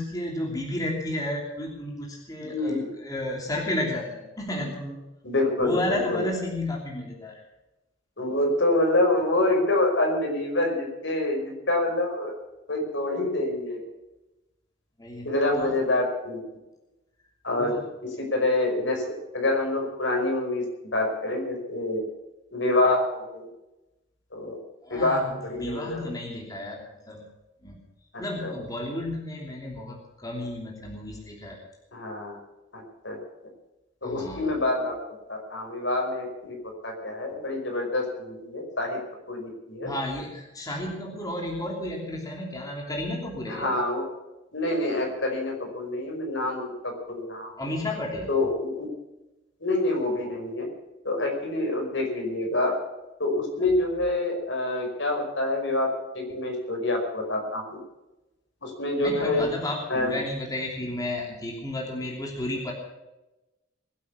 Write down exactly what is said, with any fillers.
उसकी जो बीबी रहती है उ उन उसके अ जी, अ, सर पे लग जाता है। तो वो बिल्कुल, वाला वो वाला सीन भी काफ़ी मज़ेदार है। वो तो मतलब वो एकदम अनबिलीवर जिसके जिसका मतलब कोई तोड़ ही नहीं है। वही इतना तो मज़ेदार सीन था। और वो इसी तरह जैसे अगर हम लोग पुरानी मूवीज़ की बात करें जैसे विवाह हो गई, तो विवाह तो अ, बड़ी विवाह तो नहीं देखा यार मतलब उम, अच्छा, मतलब बॉलीवुड में मैंने बहुत कम ही मतलब मूवीज़ देखा है। हाँ, अच्छा, अच्छा। तो उसकी हाँ, मैं बात आपको बताता हूँ। विवाह में एक्चुअली होता क्या है, बड़ी ज़बरदस्त मूवी है, शाहिद कपूर जी की है। हाँ, ये शाहिद कपूर और एक और कोई एक्ट्रेस है ना, क्या नाम है? करीना कपूर है क्या? हाँ, वो नहीं, नहीं अ, करीना कपूर नहीं है, मैं नाम उसका भूल रहा हूँ। अमीषा पटेल? तो उ उ नहीं, नहीं वो भी नहीं है। तो एक्चुअली देख लीजिएगा। तो उसमें जो है अ, क्या होता है विवाह पिक्चर की मैं स्टोरी आपको बताता हूँ। उसमें जो नहीं, है अब मतलब आप अ, पूरा नहीं बताइए फिर मैं देखूँगा तो मेरे को स्टोरी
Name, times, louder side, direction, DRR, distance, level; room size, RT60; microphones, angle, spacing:
voice 1, 0.0-5.1 5.6-7.4 15.0-15.7 17.6-17.8 24.8-26.8 27.1-27.3 27.6-27.8 28.2-31.6 34.0-34.5 39.8-43.8 47.6-48.3 53.6-53.7 59.0-62.7, left 1 dB, 20° left, -1 dB, 3.0 m, -32 dB
voice 2, 2.4-2.8 5.2-6.2 8.2-12.3 12.7-13.8 15.2-16.4 17.4-17.8 18.0-19.0 19.3-20.7 20.9-22.0 22.5-23.5 24.3-24.6 24.9-26.0 28.4-28.5 31.9-32.4 33.0-33.2 34.0-34.9 35.3-36.5 36.8-39.0 39.3-39.9 43.5-44.1 44.5-47.5 48.3-48.9 49.6-50.7 51.0-52.7 53.2-55.9 56.2-57.6 58.6-59.4 59.9-60.2, left 2 dB, 70° left, 1 dB, 5.3 m, -26 dB
21.5 x 8.6 x 7.0 m, 1.0 s
head